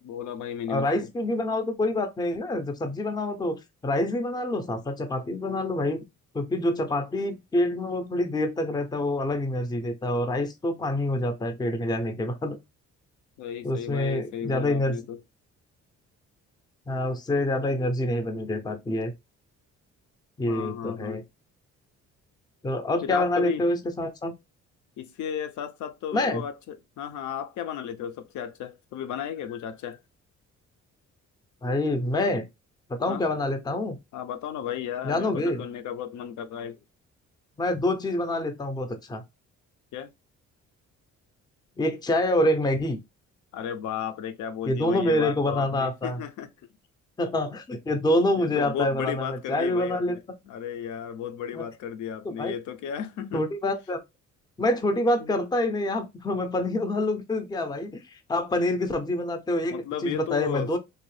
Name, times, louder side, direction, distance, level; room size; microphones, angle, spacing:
voice 1, 0.0-0.9 13.4-15.2 20.4-21.2 23.0-23.6 25.0-30.0 33.1-33.2 34.1-36.8 39.9-40.1 43.5-46.5 48.4-50.2 50.5-53.4 55.2-55.4 59.7-60.8, left 9 dB, 75° left, 0.5 m, -34 dB
voice 2, 0.7-6.0 6.3-12.6 13.6-15.0 16.9-19.1 20.4-21.2 22.6-24.3 26.1-26.4 31.6-32.4 32.9-34.0 35.0-35.6 37.6-39.2 41.8-43.0 44.7-46.2 47.2-50.1 51.5-51.6 52.4-52.5 53.3-54.0 54.6-60.8, left 1 dB, 15° left, 0.5 m, -26 dB
2.7 x 2.0 x 3.1 m
cardioid pair, 90°, 30 cm